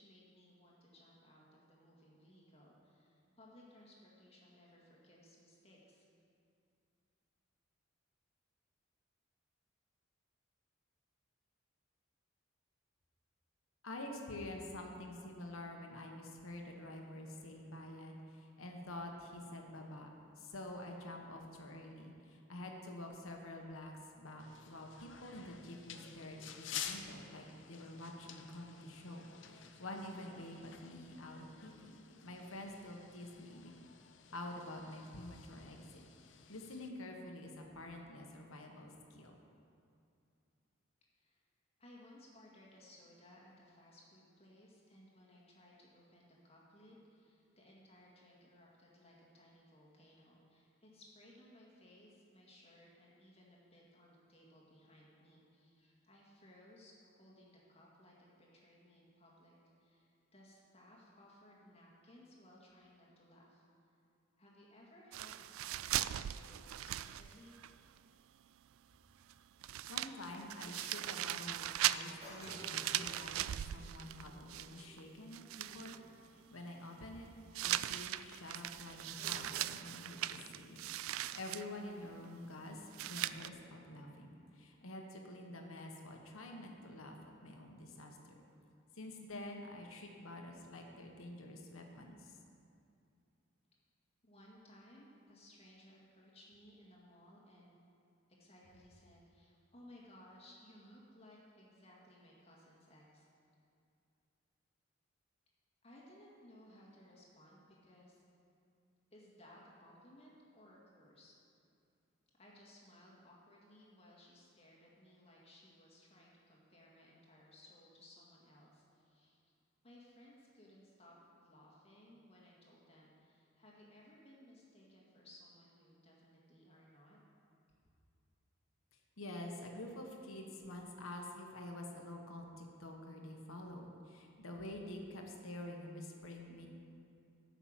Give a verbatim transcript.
make me want to jump out of the moving vehicle. Public transportation never forgives mistakes. I experienced something similar when I misheard a driver say bayan and thought he said baba. So I jumped off too early. I had to walk several blocks back while people in the jeepney stared through the window like they were watching a comedy show. One even gave us me out of pity. My friends still tease me out about my premature exit. Listening carefully is apparently a survival skill. I once ordered a soda at a fast food place, and when I tried to open the cup lid, the entire drink erupted like a tiny volcano. It sprayed on my face, my shirt, and even a bit on the table behind me. I froze, holding the cup like it betrayed me in public. The staff offered napkins while trying not to laugh. Have you ever had a soda spill unexpectedly? One time I stood around my eyes early in the evening and someone thought it was shaken before. When I opened it, the huge shadow flying flowers into the ceiling. Everyone in the room gasped and burst out laughing. I had to clean the mess while trying not to laugh at my own disaster. Since then, I treat bottles like they're dangerous weapons. One time, a stranger approached me in the mall and excitedly said, "Oh my gosh, you look like exactly my cousin's ex." I didn't know how to respond because is that a compliment or a curse? I just smiled awkwardly while she stared at me like she was trying to compare my entire soul to someone else. My friends couldn't stop laughing when I told them, "Have you ever been mistaken for someone you definitely are not?" Yes, a group of kids once asked if I was a local TikToker they followed. The way they kept staring and whispering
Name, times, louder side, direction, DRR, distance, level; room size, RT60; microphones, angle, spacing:
voice 1, 0.0-6.0 41.1-41.4 41.8-59.5 59.8-63.7 64.4-67.6 94.2-97.8 98.3-103.3 105.8-108.2 109.1-111.4 112.4-119.5 119.8-127.2, left 1 dB, 30° left, -4 dB, 2.0 m, -61 dB
voice 2, 13.8-20.1 20.4-32.0 32.2-33.7 34.3-39.3 69.9-76.0 76.3-77.3 77.6-87.2 87.4-88.4 88.9-92.4 128.9-136.7, left 1 dB, 85° left, 2 dB, 1.3 m, -48 dB
sound 1, 24.4-36.9, left 8 dB, 65° left, 0.7 m, -51 dB
sound 2, 65.1-67.7 68.0-68.1 69.3-69.4 69.6-75.0 75.3-76.0 77.5-81.7 82.9-83.5, right 13 dB, 85° right, 0.3 m, -39 dB
Shatter, 71.8-76.1 78.7-78.9 79.2-80.7 81.4-81.6, equal, 30° right, 2.5 m, -56 dB
11.5 x 5.9 x 7.5 m, 2.6 s
head